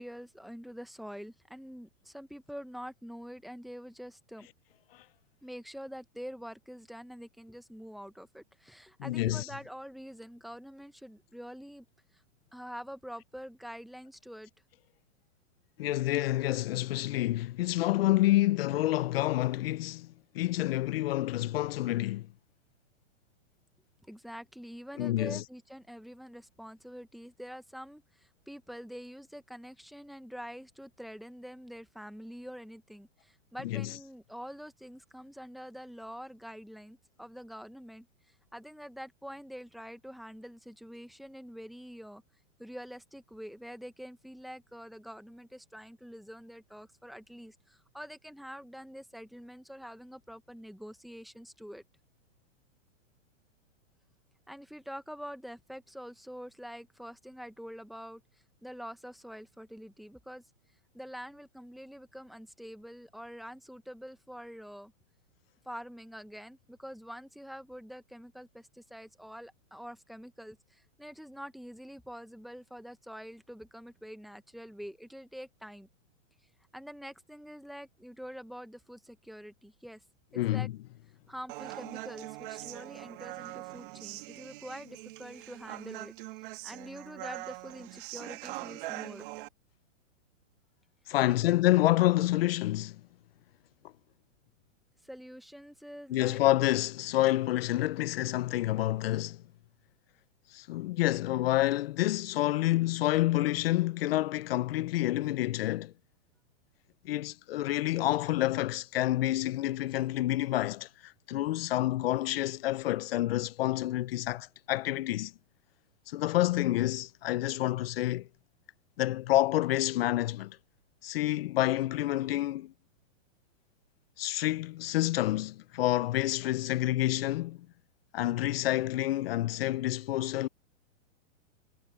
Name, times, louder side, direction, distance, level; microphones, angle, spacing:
voice 1, 0.0-4.5 5.4-11.9 12.5-14.5 24.0-42.2 42.6-51.8 54.5-58.2 58.6-60.4 60.9-64.9 65.6-75.9 76.7-80.0 80.5-80.7 81.3-89.3 91.3-91.6 95.0-96.4, equal, ahead, 1.0 m, -46 dB
voice 2, 9.0-9.4 15.8-22.3 25.0-25.4 33.6-33.9 80.4-80.7 91.1-93.0 96.1-99.4 100.5-105.9 107.0-115.3 116.1-118.3 119.0-120.6 121.0-122.7 124.2-127.7 128.1-130.5, left 16 dB, 50° left, 0.6 m, -28 dB
Human voice, 81.5-89.5, right 20 dB, 40° right, 1.7 m, -42 dB
hypercardioid pair, 150°, 39 cm